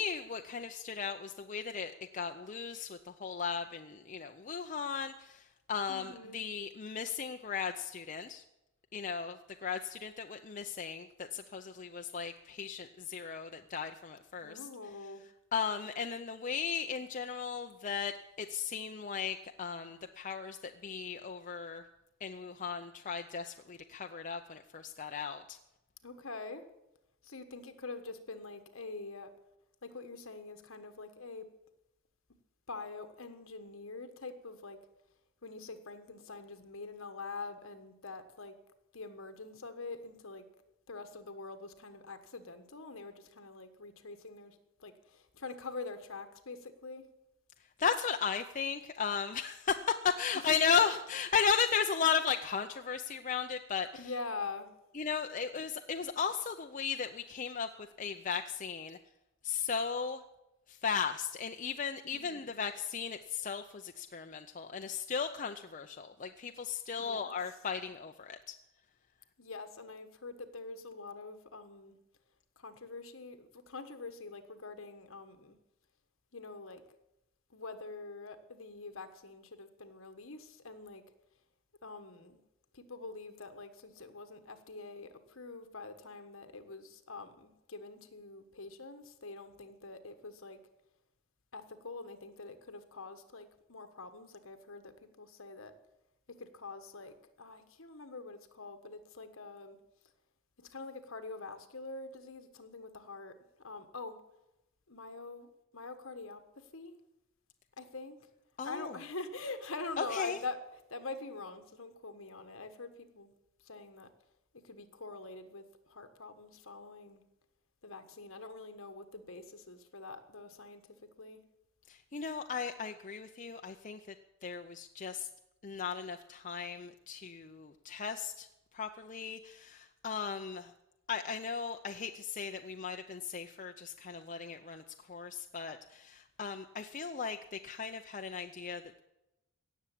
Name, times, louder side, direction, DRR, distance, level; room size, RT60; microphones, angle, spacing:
voice 1, 0.0-8.4 8.9-14.6 15.5-21.8 22.2-25.6 47.8-54.0 54.9-57.7 58.0-59.0 59.4-60.2 60.7-68.5 108.6-108.9 110.0-110.4 121.9-124.1 124.4-125.3 125.6-128.5 128.7-130.7 131.1-134.8 135.1-139.0, left 6 dB, 35° left, 5 dB, 0.5 m, -36 dB
voice 2, 5.9-6.4 14.4-15.2 26.0-26.6 27.2-29.3 29.8-31.5 32.7-34.8 35.4-38.6 38.9-40.5 40.9-47.1 50.4-51.0 53.9-54.7 55.5-55.7 62.1-62.6 67.0-67.6 69.4-72.0 72.6-75.6 76.3-76.8 77.5-81.0 81.8-82.4 82.7-90.6 91.5-95.8 96.3-99.8 100.6-103.3 103.6-104.2 104.9-107.0 107.8-108.2 108.6-113.3 113.6-114.1 114.6-117.2 117.8-120.8 121.2-121.4, left 3 dB, 65° left, 8 dB, 1.4 m, -45 dB
17.5 x 7.1 x 8.4 m, 0.92 s
head